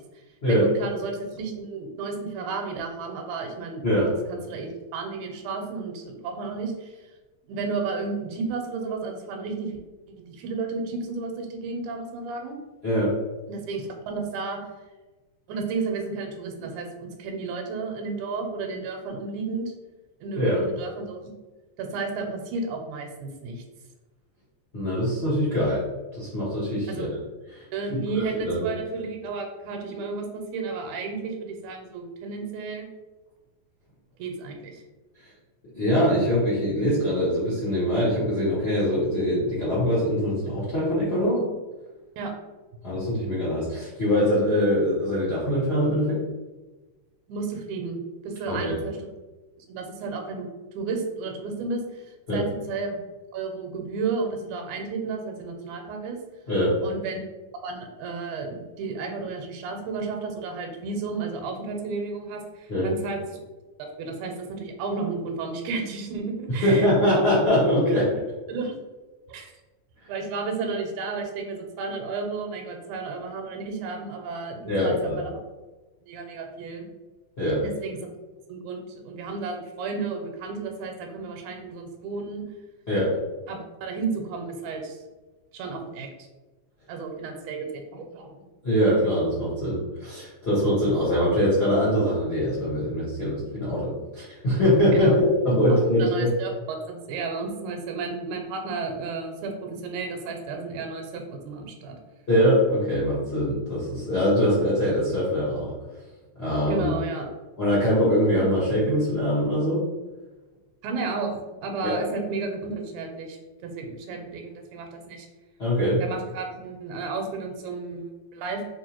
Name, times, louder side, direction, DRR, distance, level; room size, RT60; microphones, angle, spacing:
voice 1, 0.5-3.9 4.3-6.9 7.5-9.7 10.3-12.6 13.5-14.6 15.5-19.7 20.2-21.2 21.8-23.6 26.9-27.1 27.7-32.9 34.2-34.8 42.2-42.3 47.3-49.0 49.7-50.5 50.8-52.0 52.3-53.0 53.3-56.2 56.8-57.2 57.6-63.4 63.8-67.2 68.5-68.8 69.3-69.5 70.1-75.3 76.1-76.9 77.6-78.0 78.5-82.4 83.5-85.0 85.5-86.1 86.9-88.4 94.9-95.2 95.5-102.0 106.7-107.3 110.8-111.3 111.6-115.3 116.0-118.7, right 4 dB, 80° right, 3 dB, 1.9 m, -32 dB
voice 2, 24.7-25.8 26.1-27.1 27.5-27.6 28.4-28.6 35.7-41.4 42.8-46.2 48.5-48.8 52.3-52.4 56.5-56.7 62.7-62.9 66.6-68.1 74.7-75.2 77.4-77.6 82.9-83.1 88.6-95.3 95.6-96.3 102.3-105.7 106.4-106.9 107.6-109.8 111.8-112.0 115.6-116.0, equal, 85° left, -10 dB, 0.5 m, -23 dB
4.6 x 2.4 x 2.9 m, 1.2 s
omnidirectional pair, 3.5 m